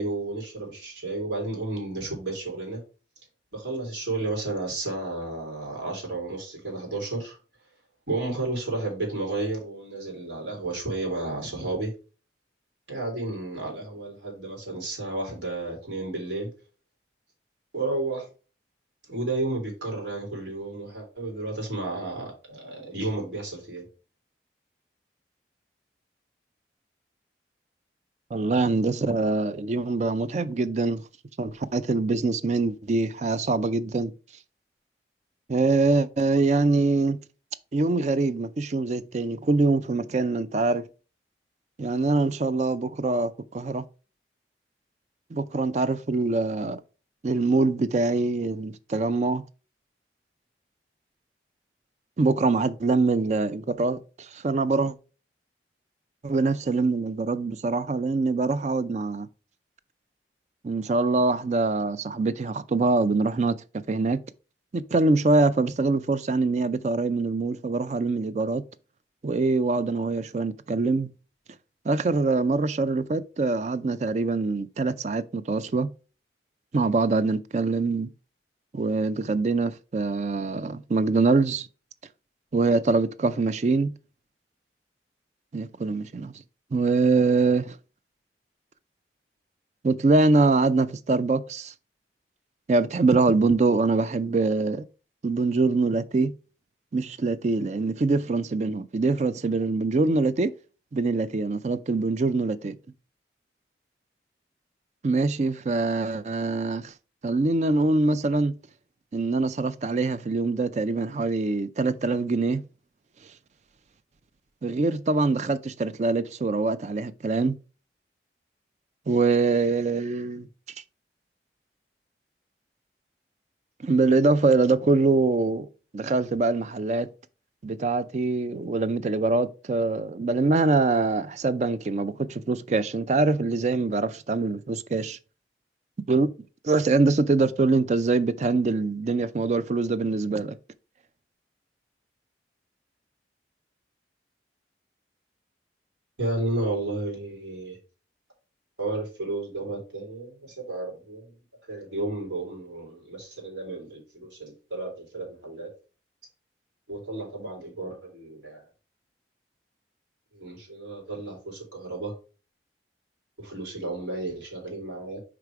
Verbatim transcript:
ونشرب الشاي وبعدين نقوم نشوف بقية شغلنا. بخلص الشغل مثلا على الساعة عشرة ونص كده حداشر، بقوم مخلص ورايح البيت مغير ونازل على القهوة شوية مع صحابي، قاعدين على القهوة لحد مثلا الساعة واحدة اتنين بالليل وأروح. وده يومي بيتكرر يعني كل يوم، وحابب دلوقتي أسمع يومك بيحصل فيه إيه. والله يا هندسة، اليوم بقى متعب جدا، خصوصا حياة البيزنس مان دي حياة صعبة جدا. آه، آه، يعني يوم غريب، مفيش يوم زي التاني، كل يوم في مكان، ما انت عارف. يعني أنا إن شاء الله بكرة في القاهرة. بكرة انت عارف ال- المول بتاعي في التجمع. بكرة ميعاد لم الإيجارات، فأنا بروح بنفسي ألم الإيجارات بصراحة، لأني بروح أقعد مع إن شاء الله واحدة صاحبتي هخطبها، بنروح نقعد في الكافيه هناك نتكلم شوية، فبستغل الفرصة يعني إن هي بيتها قريب من المول، فبروح ألم الإيجارات وإيه، وأقعد أنا وهي شوية نتكلم. آخر مرة الشهر اللي فات قعدنا تقريبا ثلاث ساعات متواصلة مع بعض، قعدنا نتكلم واتغدينا في في ماكدونالدز، وهي طلبت كافي ماشين، هي كل ماشين أصلا و... وطلعنا قعدنا في ستاربكس. هي بتحب القهوة البندق وأنا بحب البونجورنو لاتيه، مش لاتيه، لأن في ديفرنس بينهم، في ديفرنس بين البونجورنو لاتيه وبين اللاتيه. أنا طلبت البونجورنو لاتيه. ماشي، ف خلينا نقول مثلا إن أنا صرفت عليها في اليوم ده تقريبا حوالي تلات آلاف جنيه، غير طبعا دخلت اشتريت لها لبس وروقت عليها الكلام و بالإضافة إلى ده كله دخلت بقى المحلات بتاعتي ولميت الإيجارات. آه، بلمها أنا حساب بنكي، ما باخدش فلوس كاش. أنت عارف اللي زي ما بيعرفش يتعامل بفلوس كاش. دلوقتي هندسة تقدر تقول لي أنت إزاي بتهندل الدنيا في موضوع الفلوس ده بالنسبة لك؟ يعني أنا والله حوار الفلوس دوت يعني بسيبها آخر اليوم، بقوم مثلا نعمل الفلوس اللي طلعت من الثلاث محلات، وأطلع طبعا إيجار ال- مش أطلع فلوس الكهرباء وفلوس العمال اللي شغالين معايا.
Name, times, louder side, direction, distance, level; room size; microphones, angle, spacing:
voice 1, 0.0-2.8 3.5-7.4 8.1-11.9 12.9-16.5 17.7-18.3 19.1-23.9 146.2-147.8 148.8-151.3 151.7-155.7 156.9-158.6 160.3-162.1 163.4-165.2, right 2 dB, 90° right, 3.3 m, -32 dB
voice 2, 28.3-31.0 31.4-34.1 35.5-37.2 37.7-40.9 41.8-43.9 45.3-46.8 47.2-49.4 52.2-54.9 56.2-59.3 60.6-63.6 63.9-64.2 64.7-68.6 69.2-71.1 71.8-75.9 76.7-78.1 78.7-81.7 82.5-83.9 85.5-86.3 86.7-87.8 89.8-91.7 92.7-94.9 95.2-96.3 96.9-100.5 100.9-102.8 105.0-106.9 107.2-108.5 109.1-112.6 114.6-117.6 119.1-120.5 123.8-125.7 125.9-127.1 127.6-135.2 136.1-136.3 136.6-140.6, right 3 dB, 40° right, 0.4 m, -24 dB
4.9 x 4.8 x 4.7 m
head